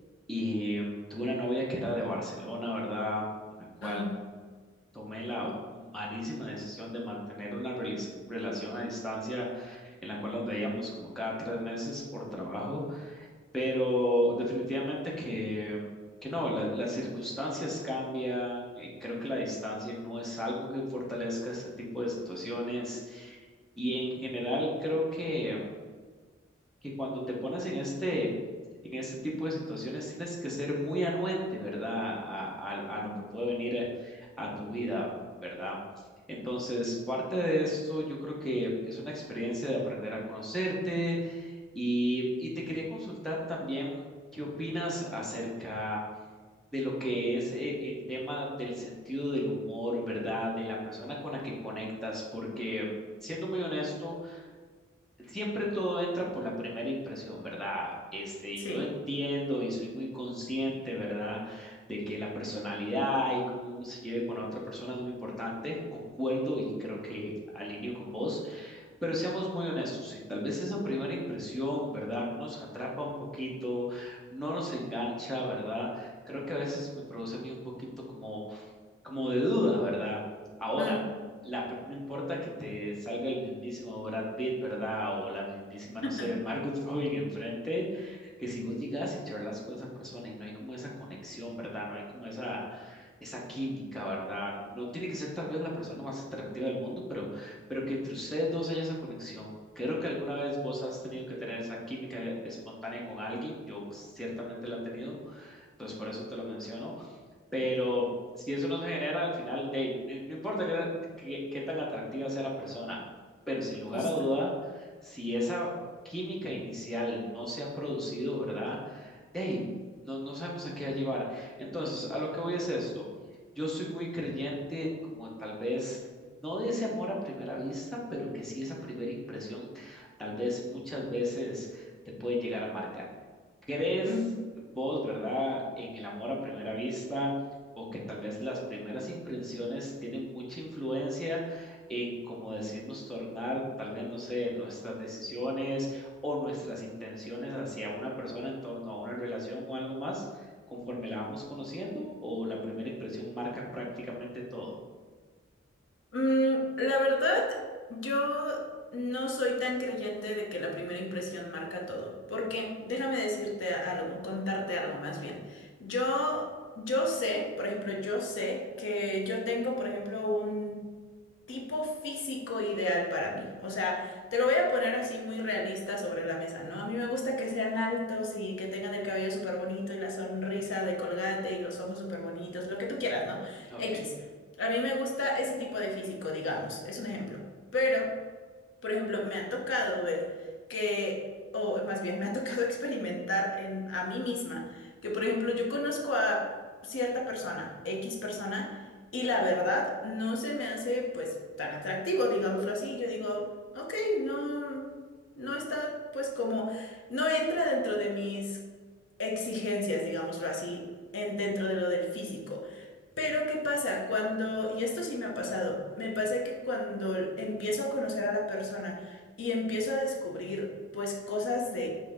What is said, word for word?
Y tuve una novia que era de Barcelona, ¿verdad? Con la cual Ajá. tomé la malísima decisión de mantener una relis- relación a distancia en la cual nos veíamos como cada tres meses por trabajo, pero definitivamente que, que no, la- las circunstancias cambian, eh, creo que la distancia no es algo que fortalezca este tipo de situaciones y en general creo que, que cuando te pones en este... En este tipo de situaciones tienes que ser muy anuente, ¿verdad? A, a a lo que puede venir eh, a tu vida, ¿verdad? Entonces, parte de esto yo creo que es una experiencia de aprender a conocerte y, y te quería consultar también qué opinas acerca de lo que es eh, el tema del sentido del humor, ¿verdad? De la persona con la que conectas, porque siendo muy honesto, siempre todo entra por la primera impresión, ¿verdad? Este, yo Sí, entiendo y soy muy consciente, ¿verdad? De que la personalidad y cómo uno se lleve con la otra persona es muy importante. Concuerdo y creo que alineo con vos, pero seamos muy honestos, si tal vez esa primera impresión, ¿verdad? No nos atrapa un poquito, no nos engancha, ¿verdad? Creo que a veces me produce a mí un poquito como como de duda, ¿verdad? Ahora, claro. la, per- no importa que te salga el mismísimo Brad Pitt, ¿verdad? O la mismísima, no sé, Margot Robbie enfrente, que si vos llegas y charlas con esa persona y no hay como esa conexión, ¿verdad? No hay como esa, esa química, ¿verdad? No tiene que ser tal vez la persona más atractiva del mundo, pero, pero que entre ustedes dos haya esa conexión. Creo que alguna vez vos has tenido que tener esa química espontánea con alguien, yo ciertamente la he tenido, entonces por eso te lo menciono, pero si eso no se genera, al final, de, ahí, no, no importa qué, qué- qué tan atractiva sea la persona, pero sin lugar a Justo. duda, si esa química inicial no se ha producido, ¿verdad? De ahí, no, no sabemos a qué va a llevar. Entonces, a lo que voy es esto. Yo soy muy creyente, como tal vez, no de ese amor a primera vista, pero que sí esa primera impresión, tal vez muchas veces te puede llegar a marcar. ¿Crees Ujú. vos, verdad, en el amor a primera vista o que tal vez las primeras impresiones tienen mucha influencia en cómo decidimos tornar, tal vez, no sé, nuestras decisiones o nuestras intenciones hacia una persona en torno a una relación o algo más conforme la vamos conociendo o la primera impresión marca prácticamente todo? Mm, la verdad, yo no soy tan creyente de que la primera impresión marca todo. Porque, déjame decirte algo, contarte algo más bien. Yo, yo sé, por ejemplo, yo sé que yo tengo, por ejemplo, un tipo físico ideal para mí. O sea, te lo voy a poner así muy realista sobre la mesa, ¿no? A mí me gusta que sean altos y que tengan el cabello súper bonito y la sonrisa de Colgate y los ojos súper bonitos, lo que tú quieras, ¿no? Ok, X. A mí me gusta ese tipo de físico, digamos, es un ejemplo. Pero, por ejemplo, me ha tocado ver que, o más bien me ha tocado experimentar en, a mí misma, que, por ejemplo, yo conozco a cierta persona, X persona, y la verdad no se me hace pues tan atractivo, digámoslo así. Yo digo, ok, no, no está pues como, no entra dentro de mis exigencias, digámoslo así, en, dentro de lo del físico. Pero ¿qué pasa? Cuando, y esto sí me ha pasado, me pasa que cuando empiezo a conocer a la persona y empiezo a descubrir pues cosas de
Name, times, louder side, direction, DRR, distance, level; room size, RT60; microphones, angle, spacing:
voice 1, 0.3-3.3 3.6-4.0 4.9-5.5 5.9-13.3 13.5-15.9 16.2-23.4 23.8-25.6 27.0-28.3 28.8-35.1 35.4-35.8 36.3-44.1 44.3-46.0 46.7-52.9 53.2-54.5 55.3-77.9 78.1-78.7 79.0-80.2 80.6-81.0 81.4-99.5 99.8-107.1 107.5-108.1 108.4-110.9 111.2-113.0 113.5-115.7 116.0-119.6 120.1-123.1 123.6-131.9 132.2-133.0 133.7-134.1 134.7-137.3 137.8-154.7 183.7-184.0, equal, ahead, -5 dB, 0.8 m, -34 dB
voice 2, 3.8-4.1 32.9-33.1 58.6-58.8 80.8-81.1 86.0-86.5 113.9-114.3 134.1-134.2 156.1-157.6 157.9-158.6 158.9-166.5 166.8-170.9 171.5-184.1 184.6-187.4 187.7-188.1 188.8-190.3 190.7-191.2 191.5-196.5 196.8-198.8 199.1-204.9 205.4-208.6 209.2-210.9 211.1-212.9 213.2-221.9, left 1 dB, 80° left, 0 dB, 0.7 m, -32 dB
5.5 x 2.7 x 3.5 m, 1.5 s
head